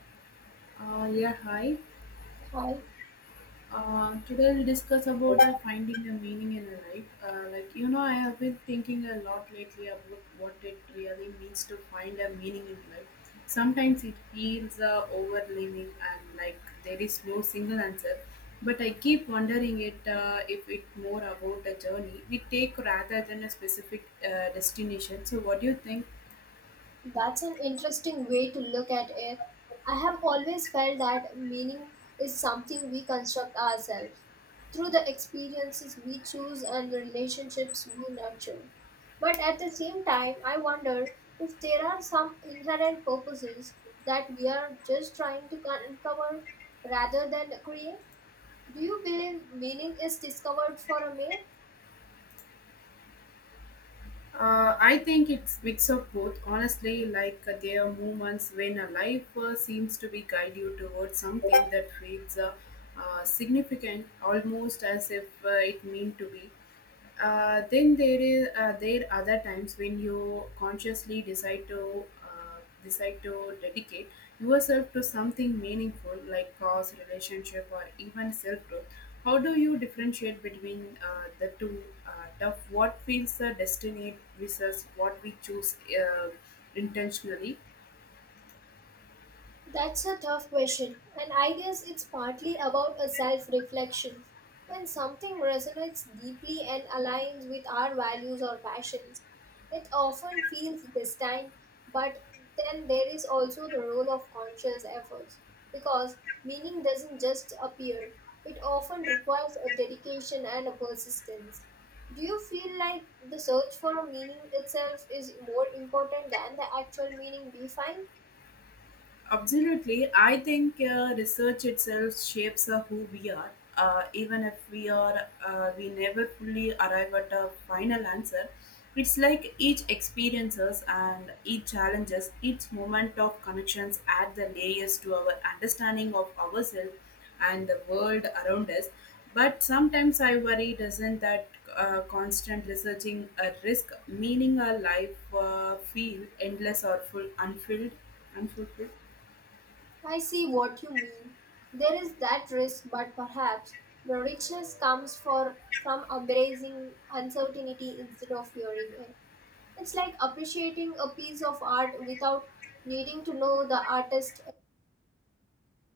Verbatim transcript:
Uh, yeah, hi. Hi. Uh, today we'll discuss about uh, finding the meaning in a life. Uh, like you know, I have been thinking a lot lately about what it really means to find a meaning in life. Sometimes it feels uh, overwhelming and like there is no single answer. But I keep wondering it uh, if it's more about a journey we take rather than a specific uh, destination. So, what do you think? That's an interesting way to look at it. I have always felt that meaning is something we construct ourselves through the experiences we choose and the relationships we nurture. But at the same time, I wonder if there are some inherent purposes that we are just trying to uncover rather than create. Do you believe meaning is discovered for a myth? Uh, I think it's mix of both. Honestly, like uh, there are moments when a life uh, seems to be guide you towards something that feels uh, uh, significant, almost as if uh, it meant to be. Uh, then there is uh, there are other times when you consciously decide to uh, decide to dedicate yourself to something meaningful, like cause, relationship, or even self growth. How do you differentiate between uh, the two? Uh, tough, what feels a destiny versus what we choose uh, intentionally? That's a tough question, and I guess it's partly about a self reflection. When something resonates deeply and aligns with our values or passions, it often feels destined, but then there is also the role of conscious efforts because meaning doesn't just appear, it often requires a dedication and a persistence. Do you feel like the search for a meaning itself is more important than the actual meaning we find? Absolutely. I think uh, research itself shapes uh, who we are. Uh, even if we are, uh, we never fully arrive at a final answer. It's like each experiences and each challenges, each moment of connections add the layers to our understanding of ourselves and the world around us. But sometimes I worry, doesn't that uh, constant researching a risk, meaning our life uh, feel endless or full, unfilled, unfulfilled? I see what you mean. There is that risk, but perhaps the richness comes for from embracing uncertainty instead of fearing it. It's like appreciating a piece of art without needing to know the artist.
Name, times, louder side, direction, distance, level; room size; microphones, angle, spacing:
voice 1, 0.8-1.8 3.7-10.0 10.4-11.5 11.9-13.0 13.6-16.5 16.8-18.1 18.6-23.5 24.2-26.0 54.3-62.5 63.0-66.4 67.2-72.6 73.0-73.5 73.9-74.0 74.4-76.8 77.1-78.8 79.2-84.1 84.4-85.6 85.9-86.3 86.8-87.5 109.0-109.2 119.3-123.5 123.8-128.5 129.0-136.9 137.4-138.8 139.3-141.4 141.7-143.8 144.1-147.9 148.3-148.9, left 3 dB, 55° left, 1.1 m, -29 dB
voice 2, 2.5-2.9 27.0-29.4 29.8-31.9 32.2-34.1 34.7-38.7 39.2-41.1 41.4-43.7 44.1-46.4 46.8-48.0 48.7-51.4 89.7-94.2 94.7-99.1 99.7-101.5 101.9-102.2 102.6-105.3 105.7-106.1 106.4-108.1 108.4-111.5 112.1-118.1 150.0-151.2 151.7-153.7 154.0-155.6 155.8-159.1 159.8-162.5 162.8-164.5, right 1 dB, 15° right, 0.7 m, -32 dB
9.0 x 4.2 x 5.8 m
head